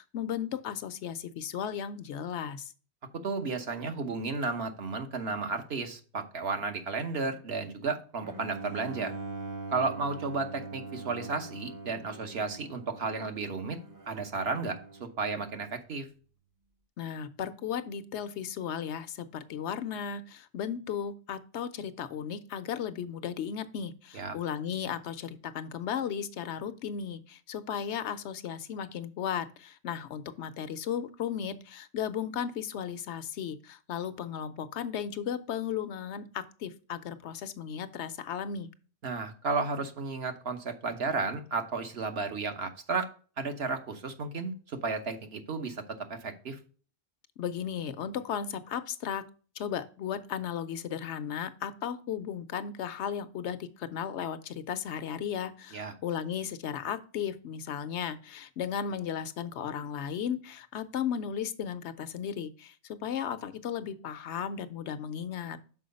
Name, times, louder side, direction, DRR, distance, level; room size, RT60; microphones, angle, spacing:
voice 1, 0.0-2.7 17.0-38.7 47.4-49.2 49.6-65.6, left 8 dB, 85° left, 12 dB, 1.0 m, -35 dB
voice 2, 3.2-9.1 9.7-13.8 14.1-16.1 24.1-24.4 39.0-43.1 43.4-45.8 46.1-46.6 55.7-55.9, right 4 dB, 65° right, 6 dB, 1.3 m, -33 dB
Bowed string instrument, 8.2-15.2, right 3 dB, 25° right, 0.5 m, -42 dB
6.2 x 4.6 x 5.2 m, 0.39 s
omnidirectional pair, 1.1 m